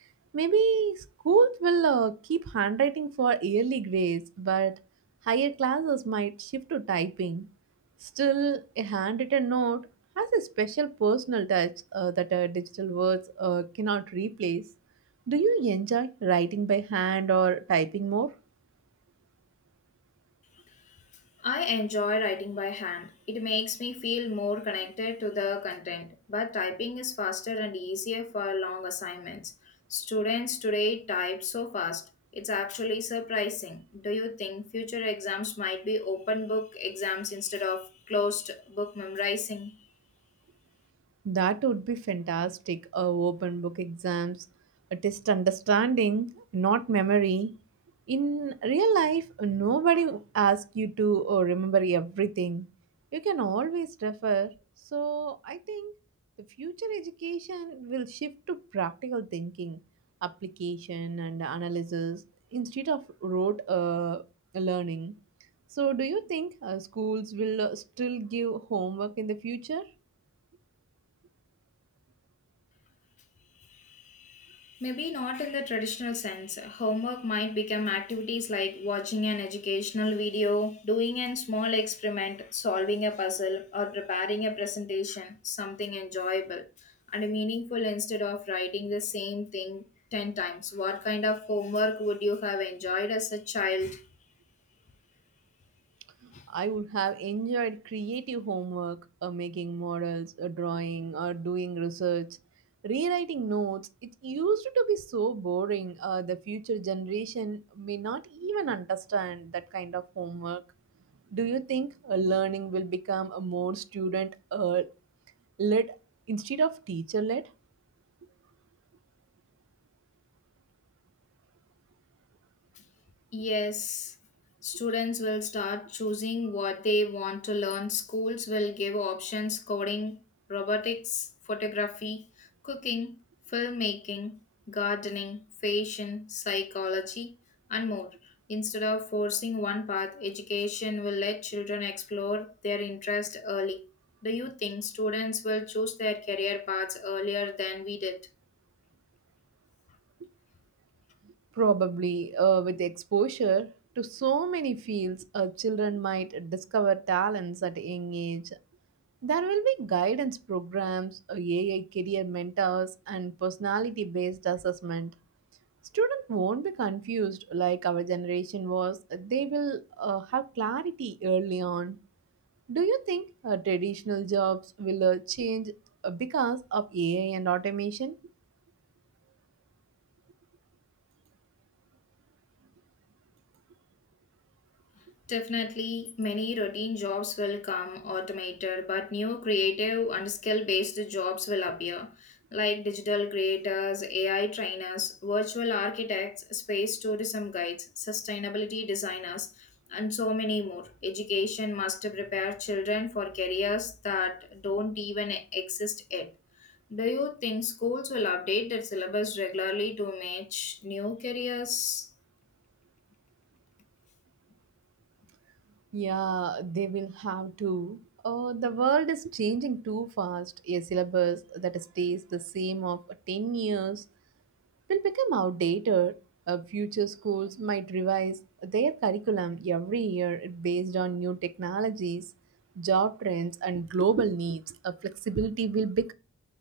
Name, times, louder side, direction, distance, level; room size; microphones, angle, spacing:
voice 1, 0.3-4.8 5.3-7.5 8.0-9.8 10.2-14.6 15.3-18.3 41.2-44.4 44.9-47.5 48.1-52.7 53.1-54.5 54.9-55.9 56.6-59.8 60.2-62.2 62.5-64.2 64.5-65.1 65.8-69.9 96.2-102.4 102.8-103.9 104.2-110.6 111.3-114.9 115.6-116.0 116.3-117.4 151.6-158.4 159.2-165.1 165.9-172.0 172.7-175.7 176.0-178.2 215.9-223.0 223.3-224.0 224.9-226.2 226.5-232.2 232.8-236.1, right 6 dB, 60° right, 0.4 m, -28 dB
voice 2, 21.4-29.5 29.9-32.0 32.3-39.7 73.9-86.6 87.1-89.8 90.1-94.0 96.3-96.4 123.3-124.1 124.6-130.2 130.5-133.1 133.5-134.4 134.7-137.3 137.7-138.2 138.5-143.8 144.2-148.2 185.3-206.3 206.9-212.1, left 3 dB, 35° left, 0.5 m, -31 dB
6.2 x 2.7 x 2.7 m
head